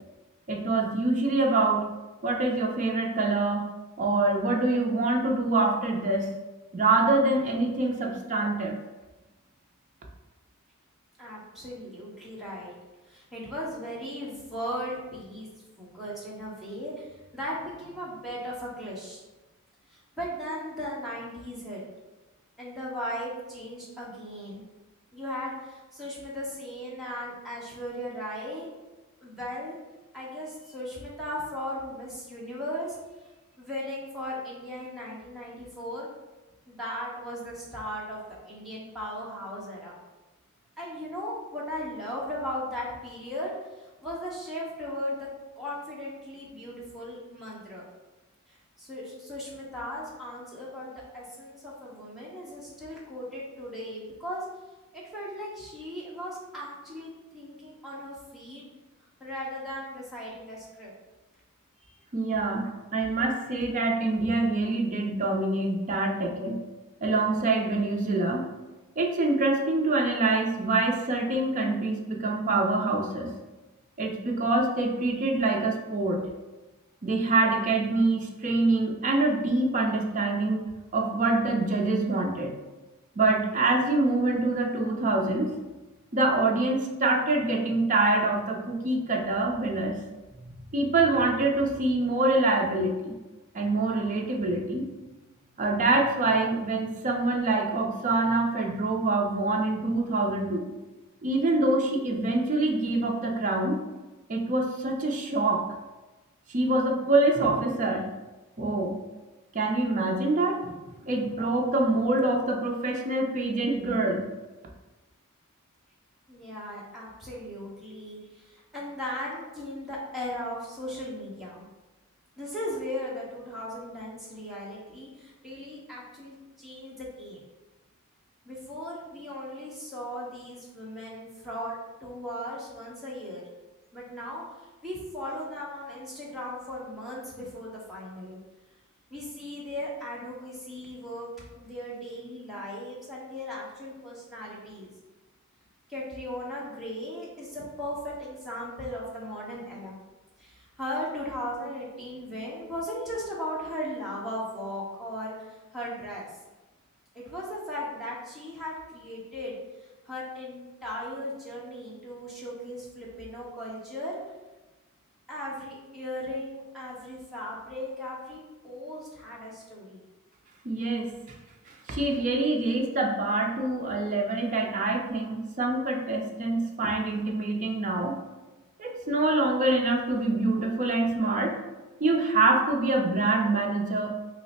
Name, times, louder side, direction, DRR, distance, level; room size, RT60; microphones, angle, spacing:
voice 1, 0.5-1.9 2.2-3.7 4.0-6.3 6.7-8.8 62.1-66.6 67.0-68.4 69.0-73.3 74.0-76.2 77.0-80.6 80.9-82.5 83.2-85.5 86.1-89.9 90.4-93.2 93.5-94.8 95.6-100.7 101.2-103.8 104.3-105.7 106.5-108.1 108.6-109.0 109.5-110.8 111.0-114.3 170.6-171.1 171.7-178.1 178.8-181.5 182.0-184.2, right 2 dB, 35° right, 1 dB, 0.4 m, -25 dB
voice 2, 11.2-12.8 13.1-15.5 15.8-19.2 19.9-21.8 22.6-24.6 25.1-28.7 29.2-29.8 30.1-33.0 33.6-36.1 36.7-39.9 40.8-43.5 43.8-45.2 45.6-47.8 48.5-54.4 54.9-58.7 59.2-60.9 61.9-62.0 116.3-121.7 122.4-127.4 128.4-133.4 133.9-134.4 134.8-138.4 139.1-144.9 145.9-150.0 150.4-156.3 157.1-159.5 160.1-164.2 165.3-170.0, equal, ahead, -7 dB, 0.9 m, -37 dB
3.1 x 2.0 x 4.0 m, 1.1 s
head